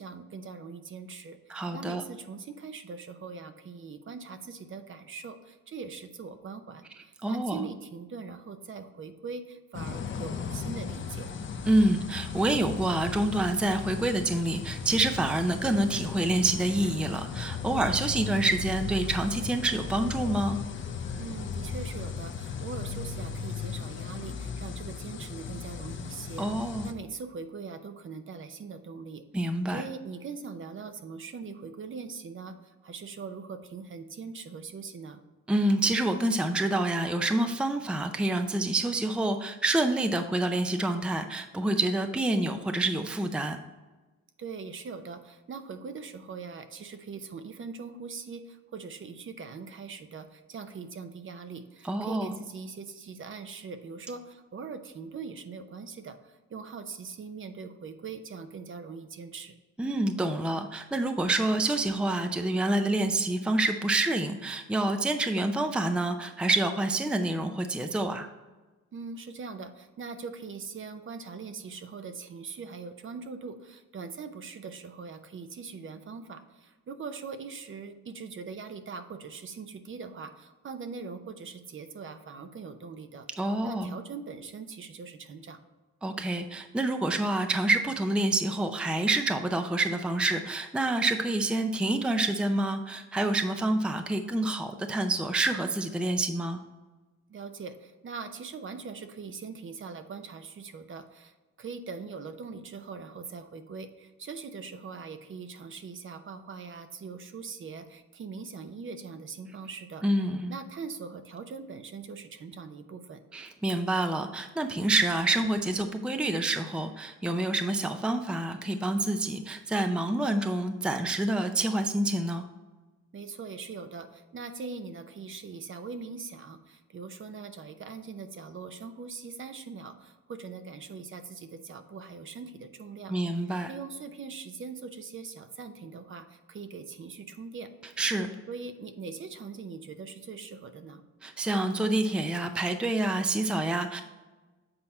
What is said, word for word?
这样更加容易坚持。那每次好的。重新开始的时候呀，可以观察自己的感受，这也是自我关怀。短期里哦。停顿，然后再回归，反而更有新的理解。嗯，我也有过啊，中断再回归的经历，其实反而呢更能体会练习的意义了。偶尔休息一段时间，对长期坚持有帮助吗？嗯，的确是有的。偶尔休息啊，可以减少压力，让这个坚持呢更加容易一些。那哦，每次回归啊，都可能带来新的动力。明白。诶，你更想聊聊怎么顺利回归练习呢？还是说如何平衡坚持和休息呢？嗯，其实我更想知道呀，有什么方法可以让自己休息后顺利的回到练习状态，不会觉得别扭或者是有负担？对，也是有的。那回归的时候呀，其实可以从一分钟呼吸或者是一句感恩开始的，这样可以降低压力。可以给自哦，己一些积极的暗示，比如说偶尔停顿也是没有关系的，用好奇心面对回归，这样更加容易坚持。嗯，懂了。那如果说休息后啊，觉得原来的练习方式不适应，要坚持原方法呢，还是要换新的内容或节奏啊？嗯，是这样的，那就可以先观察练习时候的情绪还有专注度，短暂不适的时候呀，可以继续原方法。如果说一时一直觉得压力大或者是兴趣低的话，换个内容或者是节奏呀，反而更有动力的。那调哦。整本身其实就是成长。OK，那如果说啊，尝试不同的练习后还是找不到合适的方式，那是可以先停一段时间吗？还有什么方法可以更好的探索适合自己的练习吗？了解，那其实完全是可以先停下来观察需求的，可以等有了动力之后，然后再回归。休息的时候啊，也可以尝试一下画画呀、自由书写、听冥想音乐这样的新方式的。那嗯，探索和调整本身就是成长的一部分。明白了。那平时啊，生活节奏不规律的时候，有没有什么小方法可以帮自己在忙乱中暂时的切换心情呢？没错，也是有的。那建议你呢，可以试一下微冥想，比如说呢，找一个安静的角落，深呼吸三十秒，或者呢，感受一下自己的脚步还有身体的重量。明白，利用碎片时间做这些小暂停的话，可以给情绪充电。所是。以你哪些场景你觉得是最适合的呢？像坐地铁呀、排队呀、洗澡呀，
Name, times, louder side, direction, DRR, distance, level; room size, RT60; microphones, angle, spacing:
voice 1, 0.0-11.3 21.2-29.2 29.7-35.2 44.4-59.5 68.9-83.3 83.6-85.6 97.3-110.0 110.5-113.2 123.1-133.1 133.6-137.7 138.5-141.0, right 5 dB, 40° right, 9 dB, 0.7 m, -41 dB
voice 2, 1.5-2.0 7.2-7.7 11.7-20.6 26.4-26.9 29.3-29.8 35.5-43.6 51.8-52.4 59.8-68.3 83.4-83.9 86.0-96.6 110.0-110.5 113.3-122.5 133.1-133.7 138.0-138.3 141.2-144.0, right 2 dB, 5° right, 7 dB, 0.5 m, -27 dB
sound 1, 9.7-26.9, left 6 dB, 40° left, 0.7 m, -36 dB
7.9 x 4.2 x 4.2 m, 1.2 s
cardioid pair, 90°, 30 cm